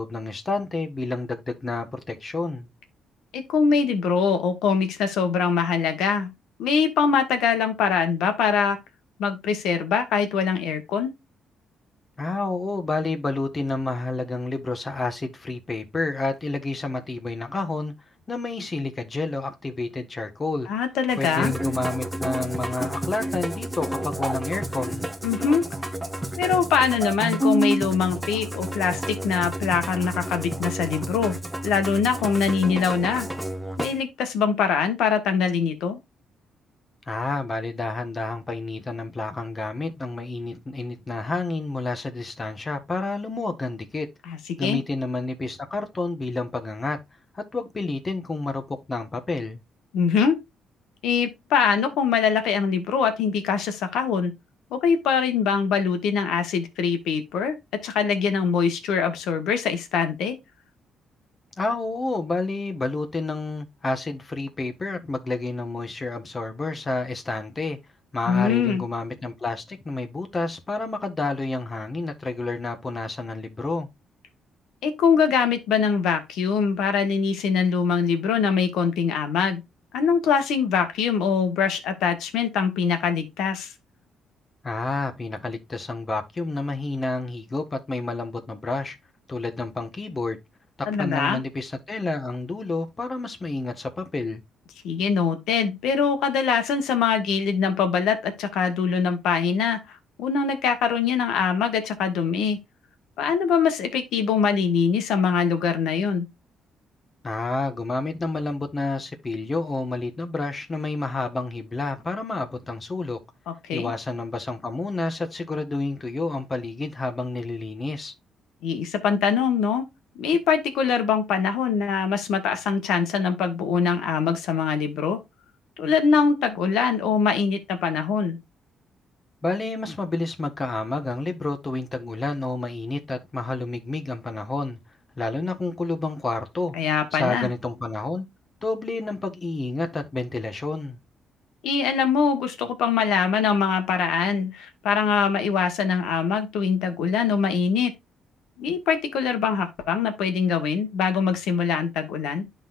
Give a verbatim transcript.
loob ng estante bilang dagdag na proteksyon. Eh kung may libro o comics na sobrang mahalaga, may pangmatagalang paraan ba para magpreserba kahit walang aircon? Ah, oo, bale balutin ng mahalagang libro sa acid-free paper at ilagay sa matibay na kahon na may silica gel o activated charcoal. Ah, Pwedeng talaga? gumamit ng mga aklatan dito kapag walang aircon. Mhm. Pero paano naman kung may lumang tape o plastic na plakang nakakabit na sa libro? Lalo na kung naninilaw na. May ligtas bang paraan para tanggalin ito? Ah, bale dahan-dahang painitan ng plakang gamit ng mainit-init na hangin mula sa distansya para lumuwag ang dikit. Ah, sige. Gamitin naman nipis na karton bilang pagangat at huwag pilitin kung marupok na ang papel. Mhm. Eh, paano kung malalaki ang libro at hindi kasya sa kahon? Okay pa rin bang balutin ng acid-free paper at saka lagyan ng moisture absorber sa istante? Ah, oo, bale balutin ng acid-free paper at maglagay ng moisture absorber sa estante. Maaari rin Hmm. gumamit ng plastic na may butas para makadaloy ang hangin at regular na punasan ng libro. Eh kung gagamit ba ng vacuum para linisin ang lumang libro na may konting amag? Anong klaseng vacuum o brush attachment ang pinakaligtas? Ah, pinakaligtas ang vacuum na mahina ang higop at may malambot na brush tulad ng pang-keyboard. Takpan ng Talaga? manipis na tela ang dulo para mas maingat sa papel. Sige, noted. Pero kadalasan sa mga gilid ng pabalat at saka dulo ng pahina, unang nagkakaroon niya ng amag at saka dumi. Paano ba mas epektibong malilinis sa mga lugar na yun? Ah, gumamit ng malambot na sipilyo o maliit na brush na may mahabang hibla para maabot ang sulok. Okay? Iwasan ng basang pamunas at siguraduhin tuyo ang paligid habang nililinis. Iisa pang tanong, no? May particular bang panahon na mas mataas ang tsansa ng pagbuo ng amag sa mga libro? Tulad ng tag-ulan o mainit na panahon? Bale, mas mabilis magkaamag ang libro tuwing tag-ulan o mainit at mahalumigmig ang panahon, lalo na kung kulob ang kwarto. Kaya Sa pala. ganitong panahon, doble ng pag-iingat at ventilasyon. Eh, alam mo, gusto ko pang malaman ang mga paraan para nga maiwasan ang amag tuwing tag-ulan o mainit. May particular bang hakbang na pwedeng gawin bago magsimula ang tag-ulan?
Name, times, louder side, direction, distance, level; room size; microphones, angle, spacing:
voice 1, 0.0-2.7 12.2-17.9 18.3-20.7 21.2-25.1 37.1-44.1 44.6-47.0 47.3-49.6 61.6-67.8 68.1-73.9 84.6-89.0 89.3-90.4 90.8-94.4 107.2-113.2 113.7-118.1 129.4-134.8 135.2-136.8 137.1-138.3 138.6-141.0, left 3 dB, 30° left, 1.4 m, -29 dB
voice 2, 3.3-6.3 6.6-8.8 9.2-11.1 20.7-21.5 25.2-25.6 26.3-31.4 31.6-33.3 33.8-36.0 44.3-44.8 49.9-50.4 51.0-54.3 54.7-57.6 57.8-60.4 68.3-68.8 74.8-79.6 79.9-83.7 90.9-91.4 94.8-102.6 103.2-106.3 113.5-113.9 118.6-119.8 120.1-125.2 125.8-128.4 136.7-137.5 141.6-147.9 148.6-152.5, left 6 dB, 85° left, 1.5 m, -23 dB
Musical instrument, 21.1-34.0, right 1 dB, 5° right, 1.1 m, -30 dB
11.5 x 4.0 x 2.5 m
cardioid pair, 90°, 0 cm